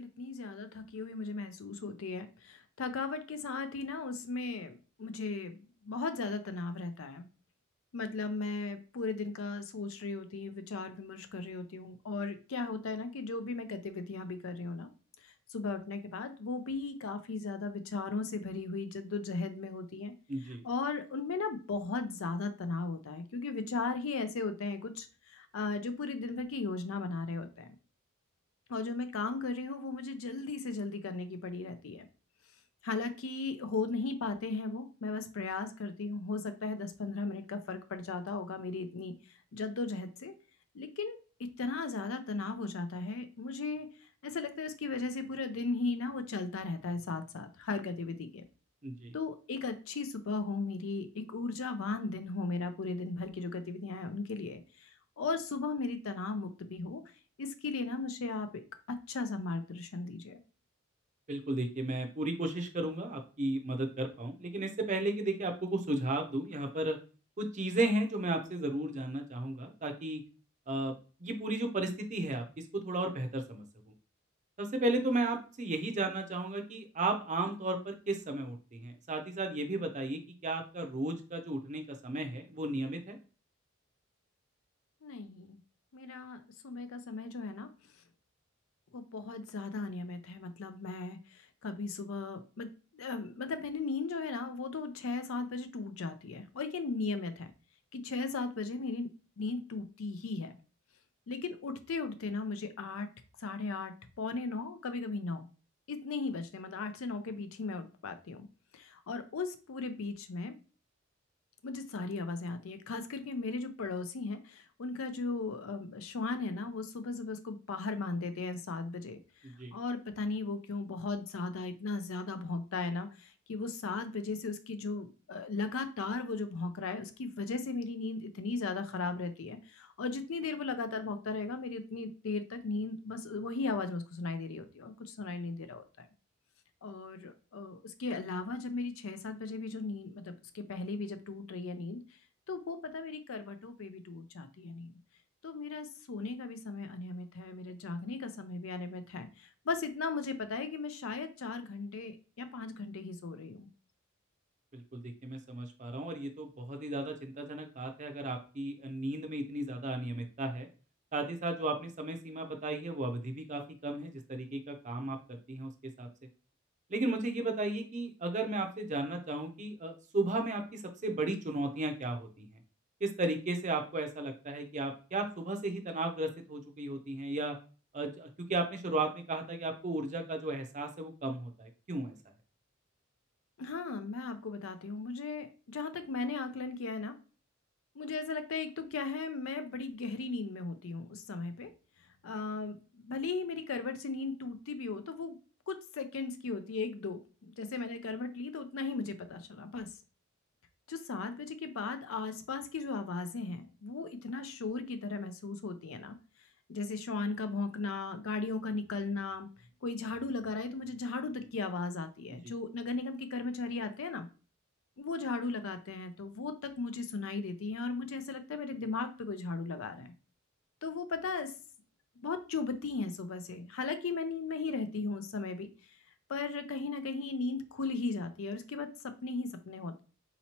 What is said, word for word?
इतनी ज़्यादा थकी हुई मुझे महसूस होती है। थकावट के साथ ही ना उसमें मुझे बहुत ज़्यादा तनाव रहता है। मतलब मैं पूरे दिन का सोच रही होती हूँ, विचार-विमर्श कर रही होती हूँ और क्या होता है ना कि जो भी मैं गतिविधियाँ भी कर रही हूँ ना, सुबह उठने के बाद, वो भी काफ़ी ज़्यादा विचारों से भरी हुई जद्दोजहद में होती हैं जी। और उनमें ना बहुत ज़्यादा तनाव होता है क्योंकि विचार ही ऐसे होते हैं कुछ अ, जो पूरे दिन भर की योजना बना रहे होते हैं। और जो मैं काम कर रही हूँ वो मुझे जल्दी से जल्दी करने की पड़ी रहती है। हालाँकि हो नहीं पाते हैं वो, मैं बस प्रयास करती हूँ, हो सकता है दस पंद्रह मिनट का फ़र्क पड़ जाता होगा मेरी इतनी जद्दोजहद से। लेकिन इतना ज़्यादा तनाव हो जाता है, मुझे ऐसा लगता है उसकी वजह से पूरा दिन ही ना वो चलता रहता है साथ-साथ हर गतिविधि के। जी। तो एक अच्छी सुबह हो मेरी, एक ऊर्जावान दिन हो मेरा पूरे दिन भर की जो गतिविधियाँ हैं उनके लिए और सुबह मेरी तनाव मुक्त भी हो, इसके लिए ना मुझे आप एक अच्छा-सा मार्गदर्शन दीजिए। बिल्कुल, देखिए मैं पूरी कोशिश करूँगा आपकी मदद कर पाऊँ। लेकिन इससे पहले कि देखिए आपको कुछ सुझाव दूँ, यहाँ पर कुछ चीज़ें हैं जो मैं आपसे ज़रूर जानना चाहूँगा ताकि अ, ये पूरी जो परिस्थिति है आपकी इसको थोड़ा और बेहतर समझ सकूँ। सबसे पहले तो मैं आपसे यही जानना चाहूँगा कि आप आम तौर पर किस समय उठती हैं? साथ ही साथ ये भी बताइए कि क्या आपका रोज़ का जो उठने का समय है, वो नियमित है? नहीं, मेरा सुबह का समय जो है ना वो बहुत ज़्यादा अनियमित है। मतलब मैं कभी सुबह मत अ, मतलब मेरी नींद जो है ना वो तो छह सात बजे टूट जाती है और ये नियमित है कि छह सात बजे मेरी नींद टूटती ही है। लेकिन उठते-उठते ना मुझे आठ, साढ़े आठ, पौने नौ, कभी-कभी नौ, इतने ही बजते हैं। मतलब आठ से नौ के बीच ही मैं उठ पाती हूँ। और उस पूरे बीच में मुझे सारी आवाज़ें आती हैं, ख़ास करके मेरे जो पड़ोसी हैं, उनका जो अ, श्वान है ना, वो सुबह-सुबह उसको बाहर बाँध देते हैं सात बजे जी। और पता नहीं वो क्यों बहुत ज़्यादा, इतना ज़्यादा भौंकता है ना कि वो सात बजे से उसकी जो अ, लगातार वो जो भौंक रहा है, उसकी वजह से मेरी नींद इतनी ज़्यादा ख़राब रहती है और जितनी देर वो लगातार भौंकता रहेगा, मेरी उतनी देर तक नींद बस वही आवाज़ मुझको सुनाई दे रही होती है और कुछ सुनाई नहीं दे रहा होता है। और अ, उसके अलावा जब मेरी छह सात बजे भी जो नींद मतलब उसके पहले भी जब टूट रही है नींद, तो वो पता मेरी करवटों पे भी टूट जाती है नींद। तो मेरा सोने का भी समय अनियमित है, मेरे जागने का समय भी अनियमित है। बस इतना मुझे पता है कि मैं शायद चार घंटे या पाँच घंटे ही सो रही हूँ। बिल्कुल, देखिए मैं समझ पा रहा हूँ और ये तो बहुत ही ज़्यादा चिंताजनक बात है अगर आपकी अ, नींद में इतनी ज़्यादा अनियमितता है। साथ ही साथ जो आपने समय सीमा बताई है वो अवधि भी काफ़ी कम है, जिस तरीके का काम आप करती हैं उसके हिसाब से। लेकिन मुझे ये बताइए कि अगर मैं आपसे जानना चाहूँ कि अ, सुबह में आपकी सबसे बड़ी चुनौतियाँ क्या होती हैं? किस तरीके से आपको ऐसा लगता है कि आप क्या आप सुबह से ही तनावग्रसित हो चुकी होती हैं या अ, ज क्योंकि आपने शुरुआत में कहा था कि आपको ऊर्जा का जो एहसास है वो कम होता है, क्यों ऐसा है? हाँ, मैं आपको बताती हूँ। मुझे जहाँ तक मैंने आकलन किया है ना, मुझे ऐसा लगता है एक तो क्या है मैं बड़ी गहरी नींद में होती हूँ उस समय पे। अ, भले ही मेरी करवट से नींद टूटती भी हो तो वो कुछ सेकंड्स की होती है एक दो। जैसे मैंने करवट ली तो उतना ही मुझे पता चला बस। जो सात बजे के बाद आस-पास की जो आवाज़ें हैं वो इतना शोर की तरह महसूस होती है ना, जैसे श्वान का भौंकना, गाड़ियों का निकलना, कोई झाड़ू लगा रहा है तो मुझे झाड़ू तक की आवाज़ आती है। जी। जो नगर निगम के कर्मचारी आते हैं ना वो झाड़ू लगाते हैं तो वो तक मुझे सुनाई देती है और मुझे ऐसा लगता है मेरे दिमाग पे कोई झाड़ू लगा रहा है। तो वो पता है स बहुत चुभती हैं सुबह से। हालाँकि मैं नींद में ही रहती हूँ उस समय भी, पर कहीं न कहीं नींद खुल ही जाती है और उसके बाद सपने ही सपने होते हैं।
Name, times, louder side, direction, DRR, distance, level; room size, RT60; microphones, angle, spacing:
voice 1, 0.0-7.3 7.9-14.9 15.2-20.1 20.4-27.7 28.7-32.1 32.8-39.1 39.5-40.3 40.7-41.2 41.6-43.9 44.2-48.4 49.1-57.0 57.4-58.6 58.9-60.4 85.0-85.6 85.9-87.7 88.9-97.5 97.9-99.1 99.4-100.6 101.3-103.1 103.4-105.5 105.9-108.5 108.7-110.6 111.6-136.1 136.8-142.0 142.5-144.9 145.4-153.7 183.6-187.1 188.0-191.7 192.2-195.4 195.7-199.9 200.9-206.2 206.7-209.5 209.8-214.3 215.0-220.1 220.8-221.5 222.2-225.7 226.3-230.0, left 4 dB, 80° left, 9 dB, 0.5 m, -37 dB
voice 2, 20.3-20.6 48.8-49.1 61.3-67.0 67.4-70.2 70.7-72.4 72.7-73.6 74.6-83.2 119.4-119.7 154.7-160.7 161.1-165.7 166.0-166.1 166.9-172.5 173.0-177.6 177.9-182.1, right 2 dB, 35° right, 5 dB, 0.6 m, -34 dB
4.1 x 2.9 x 2.9 m, 0.36 s
head